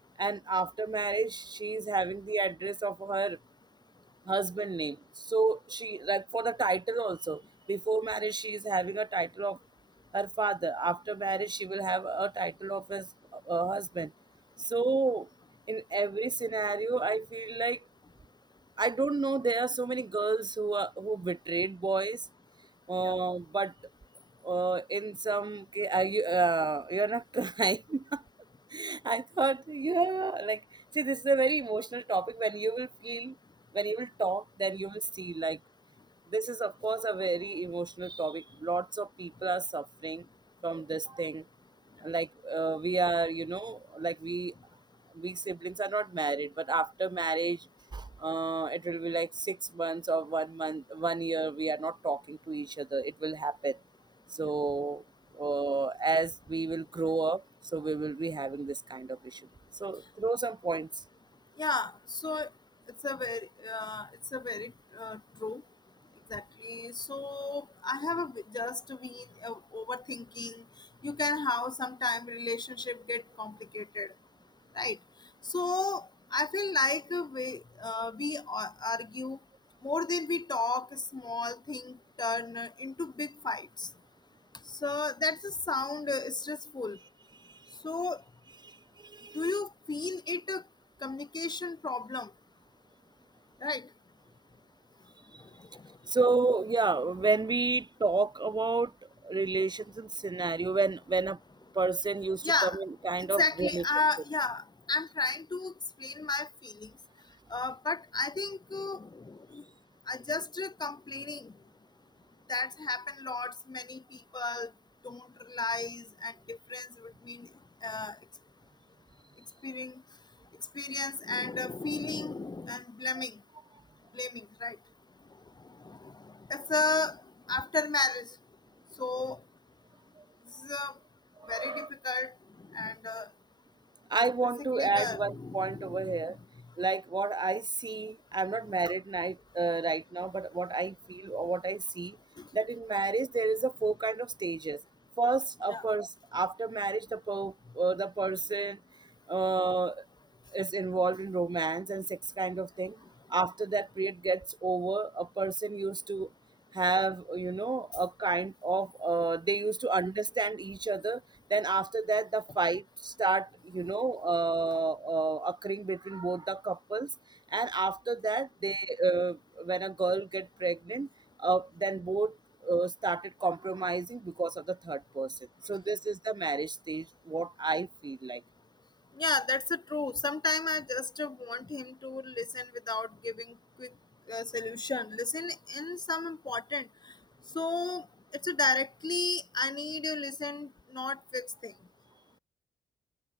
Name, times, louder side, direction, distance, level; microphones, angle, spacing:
voice 1, 0.2-3.4 4.3-7.4 7.7-9.6 10.1-14.1 14.6-15.3 15.7-17.8 18.8-22.3 22.9-23.7 24.4-28.2 28.7-33.3 33.7-35.6 36.3-40.2 40.6-41.4 42.0-44.5 45.1-47.7 47.9-53.8 54.3-55.0 55.3-57.4 57.7-59.4 59.8-61.0 87.4-87.6 88.6-89.6 96.1-98.9 99.2-101.4 101.7-103.8 130.2-130.3 131.4-131.9 134.1-136.4 136.8-142.2 142.5-144.8 145.2-148.8 149.3-150.1 150.5-153.0 153.3-156.3 156.7-161.2 161.5-167.1 167.5-171.1 171.4-172.4 172.6-178.4, right 3 dB, 35° right, 2.4 m, -31 dB
voice 2, 61.6-62.5 63.0-65.6 66.3-70.6 71.0-74.1 74.7-75.0 75.4-79.4 79.8-83.9 84.8-87.0 87.8-88.2 89.3-90.6 91.0-92.3 93.6-93.9 95.7-95.8 102.4-102.8 103.2-105.7 106.0-106.9 107.5-109.6 110.1-111.5 112.5-114.7 115.0-117.5 117.8-118.2 119.6-120.0 120.7-123.4 124.1-124.8 125.8-127.2 127.5-128.3 129.0-129.4 130.6-130.9 131.5-132.3 132.7-133.3 134.6-136.3 142.4-142.5 145.7-145.8 179.2-183.5 183.8-183.9 184.3-187.1 187.5-188.1 188.3-191.7, left 3 dB, 30° left, 2.7 m, -33 dB
supercardioid pair, 50°, 13 cm